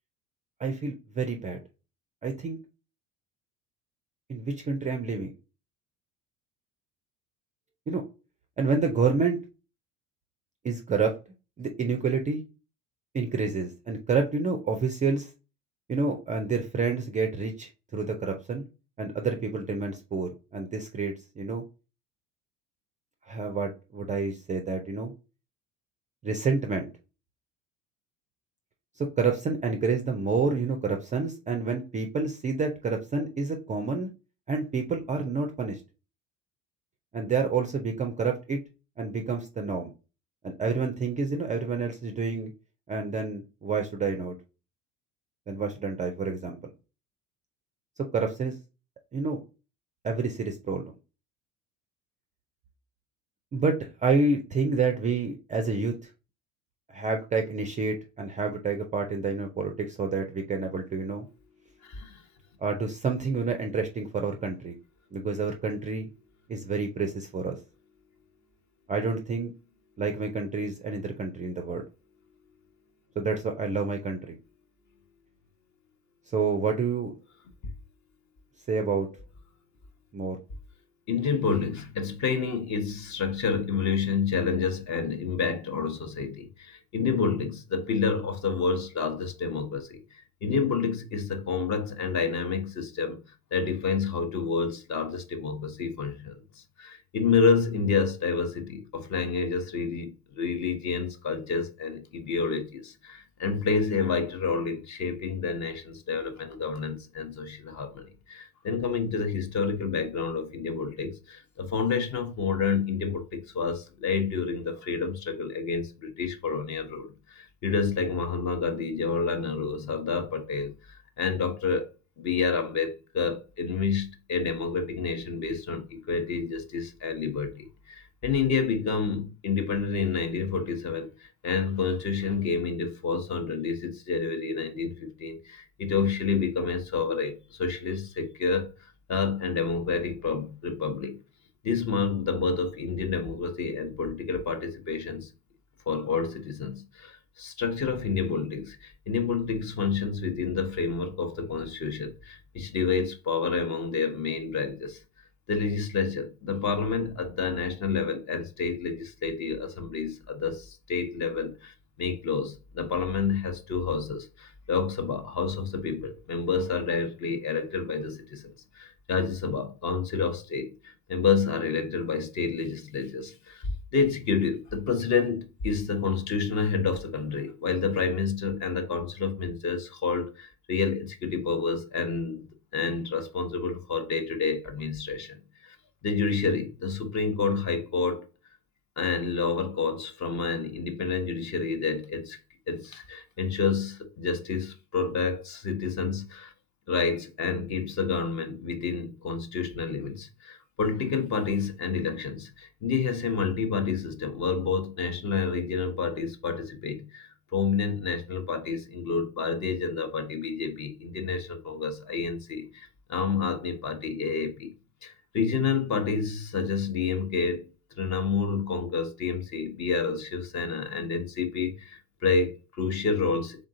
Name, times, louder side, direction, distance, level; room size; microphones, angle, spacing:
voice 1, 0.6-1.6 2.2-2.6 4.3-5.3 7.9-8.0 8.6-9.4 10.6-11.1 11.6-12.4 13.1-15.3 15.9-18.7 19.0-21.6 23.3-25.1 26.2-26.9 29.0-34.1 34.5-35.8 37.1-38.6 39.0-39.9 40.4-42.5 42.9-44.4 45.5-46.7 48.1-48.6 49.1-49.4 50.0-51.0 53.5-56.1 56.9-61.3 62.6-64.8 65.1-66.1 66.5-67.6 68.9-69.5 70.0-71.8 73.2-74.4 76.3-77.1 78.7-79.1 80.1-80.4, right 4 dB, 15° right, 0.4 m, -29 dB
voice 2, 61.8-62.2 81.1-90.0 90.4-93.2 93.5-96.4 96.8-121.9 122.2-138.7 139.1-141.2 141.6-145.3 145.9-155.0 155.5-173.6 173.9-185.8 186.0-188.3 189.0-192.4 192.7-196.5 196.9-214.7 215.0-217.7 218.0-223.7, left 5 dB, 35° left, 0.8 m, -29 dB
3.7 x 3.6 x 2.6 m
figure-of-eight pair, 65°, 49 cm